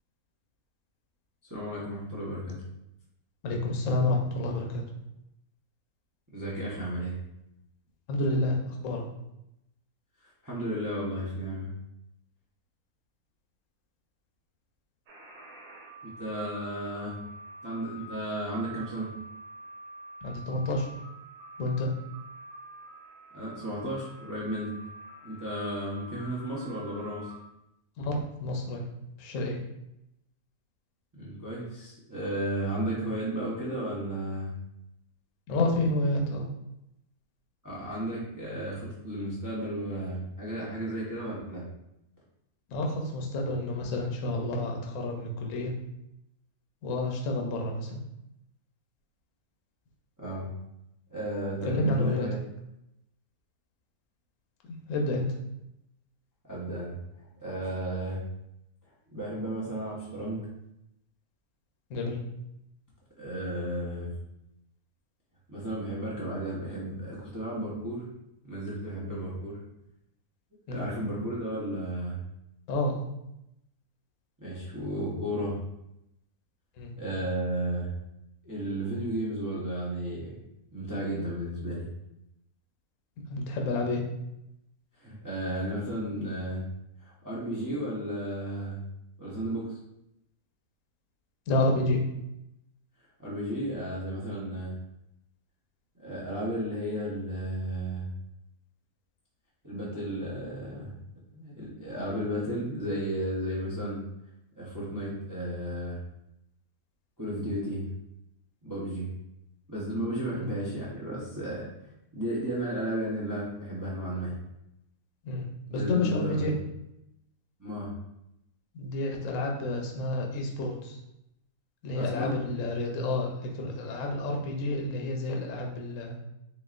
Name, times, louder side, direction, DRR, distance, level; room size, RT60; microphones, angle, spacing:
voice 1, 1.5-2.6 6.3-7.2 10.4-11.7 16.0-17.2 17.6-19.1 23.3-24.7 25.2-27.3 31.1-34.5 37.6-41.7 50.2-50.5 51.1-52.4 56.4-58.2 59.1-60.5 63.2-64.1 65.5-68.1 68.4-69.6 70.7-72.2 74.4-75.6 77.0-77.9 78.4-80.3 80.7-81.9 85.0-86.6 87.0-88.8 89.2-89.8 93.2-94.7 96.0-98.1 99.6-100.9 101.3-104.0 104.6-106.0 107.2-107.9 108.6-109.1 109.7-111.6 112.1-114.4 115.7-116.5 117.6-117.9 121.9-122.4, right 1 dB, 20° right, -6 dB, 0.5 m, -33 dB
voice 2, 3.4-4.8 8.1-9.0 20.2-20.9 21.6-21.9 28.0-28.8 29.2-29.6 35.5-36.5 42.7-45.7 46.8-48.0 51.6-52.3 54.6-55.2 61.9-62.2 70.7-70.9 72.7-73.1 76.8-76.9 83.3-84.0 91.5-92.0 110.4-110.5 115.2-116.5 118.7-121.0 121.8-126.2, left 2 dB, 65° left, 1 dB, 1.0 m, -29 dB
sound 1, 15.1-27.4, right 2 dB, 80° right, 1.4 m, -47 dB
4.0 x 3.5 x 2.4 m, 0.84 s
omnidirectional pair, 1.6 m